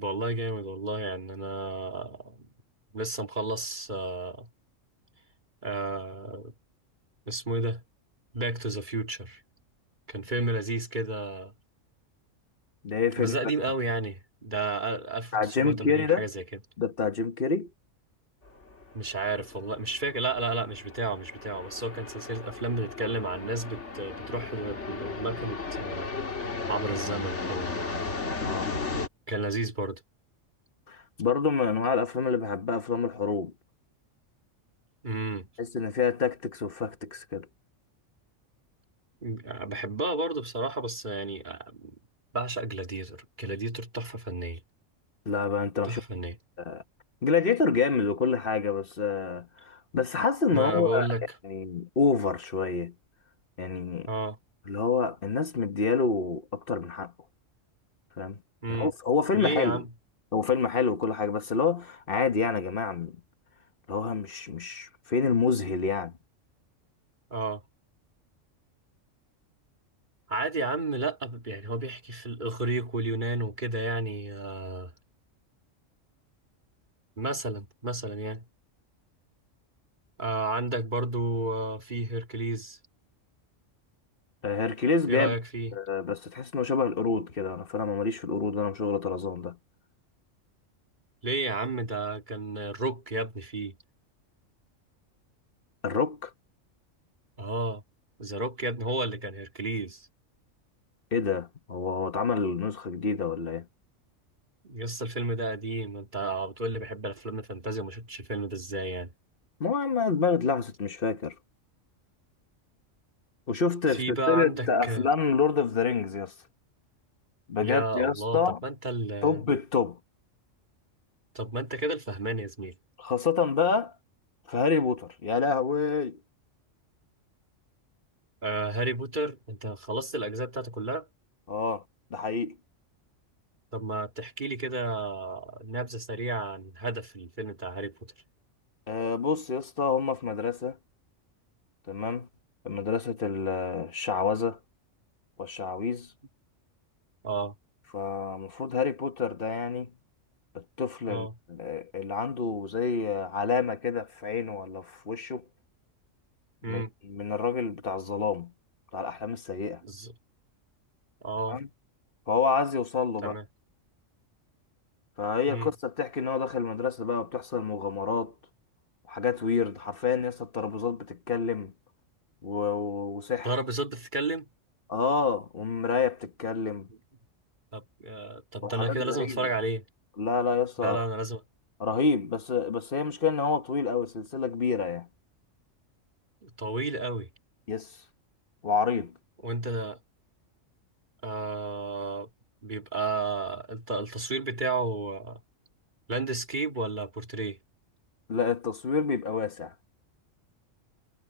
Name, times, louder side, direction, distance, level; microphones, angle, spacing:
voice 1, 0.0-2.5 2.9-4.5 5.6-6.5 7.3-7.8 8.3-9.4 10.1-11.5 13.2-16.4 18.9-26.1 26.7-27.8 29.3-30.0 35.0-35.5 39.2-42.0 42.3-44.6 45.8-46.4 50.5-51.2 54.1-54.4 58.6-58.9 59.3-59.9 67.3-67.6 70.3-74.9 77.2-78.4 80.2-82.8 85.1-85.7 91.2-93.8 97.4-97.8 98.2-100.1 104.6-109.1 113.9-115.0 117.6-119.4 121.3-122.8 128.4-131.1 133.7-138.1 147.2-147.6 151.1-151.3 156.6-156.9 159.8-160.1 161.2-161.6 163.2-163.4 165.5-165.7 173.4-174.5 176.9-177.0 177.7-179.8 180.8-181.4 186.4-187.3 189.4-190.0 191.2-192.3 192.6-195.4 196.1-197.6, right 2 dB, 40° right, 2.3 m, -32 dB
voice 2, 12.8-13.3 15.3-16.2 16.8-17.7 28.4-28.7 30.9-33.5 35.6-37.5 45.3-46.0 46.6-46.8 47.2-51.1 51.4-52.9 53.6-54.1 54.7-57.1 58.2-58.4 58.7-59.8 60.3-63.2 63.9-66.1 84.4-85.3 85.7-89.6 95.8-96.3 101.1-103.7 109.6-111.3 113.5-116.3 117.5-118.6 119.2-120.0 123.0-123.9 124.5-126.2 131.5-131.8 132.1-132.5 138.9-140.8 141.9-142.3 142.6-144.6 145.4-146.1 147.9-149.9 150.5-155.4 156.7-158.5 158.9-159.8 161.5-161.7 162.3-163.3 165.2-168.3 169.1-171.7 172.4-173.5 174.9-176.9 178.6-179.5 180.2-181.0 181.8-185.1 187.7-187.9 188.6-189.1 198.3-199.7, left 5 dB, 45° left, 1.3 m, -28 dB
sound 1, 18.5-29.1, left 4 dB, 60° left, 2.4 m, -35 dB
omnidirectional pair, 1.3 m